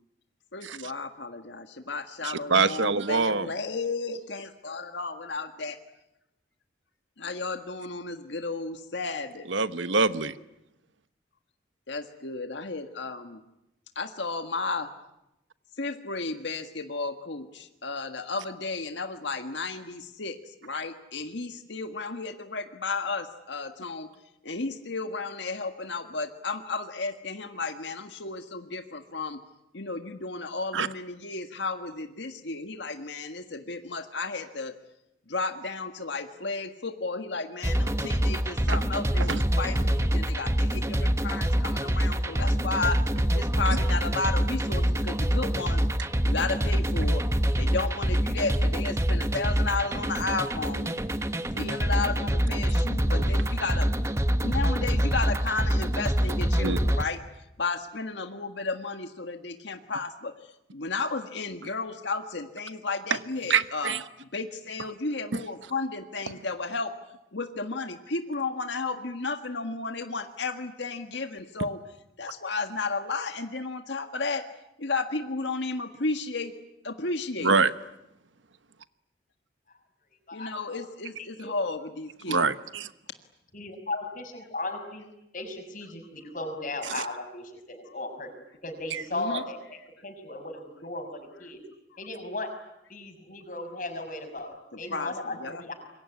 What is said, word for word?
First of all, I apologize. Shabbat Shalom. Shabbat Shalom. Can't start it off without that. How y'all doing on this good old Sabbath? Lovely, lovely. That's good. I had um, I saw my fifth grade basketball coach uh, the other day, and that was like ninety-six, right? And he's still around. He had the rec by us, uh, Tone, and he's still around there helping out. But I'm, I was asking him, like, man, I'm sure it's so different from, you know, you doing it all the many years. How is it this year? He like, man, it's a bit much. I had to drop down to like flag football. He like, man, I think they did something else in this fight, and they got the ignorant parents coming around. So that's why there's probably not a lot of resources, because the good ones you gotta pay for. They don't want to do that, but they spend a thousand dollars on the iPhone, three hundred dollars on the pair of shoes. But then you gotta, nowadays you gotta kind of invest in your children, right? By spending a little bit of money so that they can prosper. When I was in Girl Scouts and things like that, you had uh, bake sales, you had little funding things that would help with the money. People don't want to help you nothing no more, and they want everything given. So that's why it's not a lot. And then on top of that, you got people who don't even appreciate appreciate. Right. It. You know, it's it's it's hard with these kids. Right. These politicians, honestly, they strategically closed down our operations centers on purpose because they saw mm-hmm. that potential and what it was doing for the kids. They didn't want these Negroes to have nowhere to go. The they didn't want us to be out.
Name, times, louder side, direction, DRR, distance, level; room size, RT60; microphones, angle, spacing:
voice 1, 0.5-5.8 7.2-9.5 11.9-13.4 14.0-14.9 15.8-24.1 24.4-29.4 29.7-34.7 35.3-43.0 43.3-45.9 46.2-47.2 47.6-50.9 51.5-53.9 54.4-57.2 57.6-60.3 60.7-63.9 64.3-66.9 67.3-71.8 72.2-74.4 74.8-76.5 76.8-77.6 80.3-82.5 89.1-89.4 94.9-95.6, left 3 dB, 75° left, 6 dB, 1.7 m, -33 dB
voice 2, 2.2-3.5 9.5-10.3 30.7-30.9 38.7-38.8 39.3-39.4 56.6-56.8 63.5-64.0 65.3-65.4 77.4-77.7 82.3-82.9 86.9-87.0 88.9-89.0, right 4 dB, 90° right, 12 dB, 1.2 m, -25 dB
sound 1, 37.6-57.1, equal, 15° right, 1.1 m, -26 dB
voice 3, 80.3-80.8 81.2-81.5 83.5-85.1 85.3-88.3 88.6-91.6 92.0-92.5 92.9-95.7, left 2 dB, 45° left, 6 dB, 6.2 m, -36 dB
27.0 x 23.0 x 9.6 m, 0.89 s
head